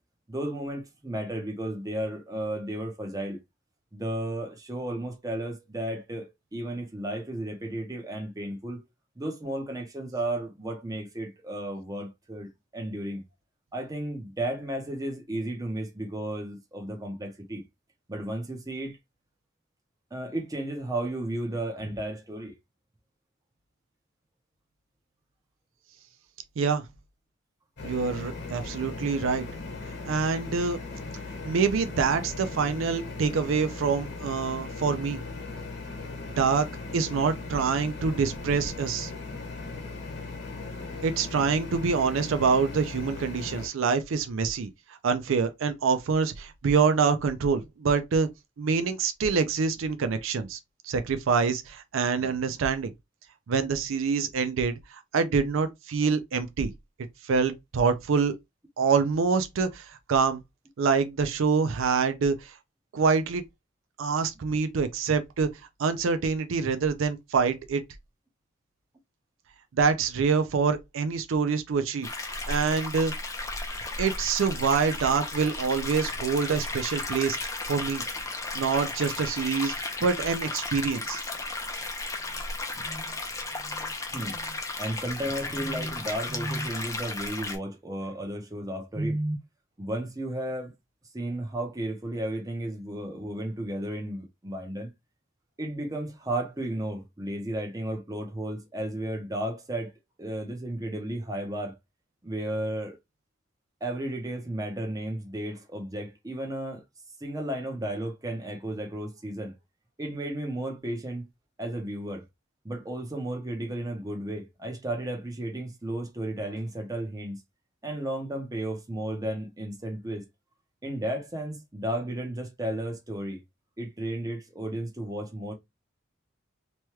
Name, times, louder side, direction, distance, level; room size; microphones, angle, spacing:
voice 1, 0.3-3.4 3.9-8.8 9.2-13.2 13.7-17.6 18.1-19.0 20.1-22.5 52.2-52.3 82.8-82.9 84.1-84.4 84.8-89.4 89.8-90.7 91.1-94.9 95.6-99.9 100.2-101.7 102.2-103.0 103.8-106.8 107.2-109.5 110.0-111.3 111.6-112.2 112.6-117.4 117.8-120.3 120.8-123.4 123.8-125.5, right 1 dB, 20° right, 0.7 m, -33 dB
sound 1, 27.8-43.7, left 3 dB, 60° left, 1.2 m, -38 dB
voice 2, 27.8-29.5 30.1-30.8 31.4-35.2 36.4-36.7 36.9-39.1 41.0-44.7 45.0-48.3 48.6-50.6 50.8-52.9 53.5-56.7 57.2-58.3 58.8-60.4 60.8-62.5 62.9-63.4 64.0-65.5 65.8-67.8 69.8-73.1 74.0-78.0 78.5-81.2, right 5 dB, 85° right, 0.4 m, -26 dB
sound 2, 72.0-87.6, left 2 dB, 15° left, 0.5 m, -34 dB
3.0 x 2.3 x 3.0 m
head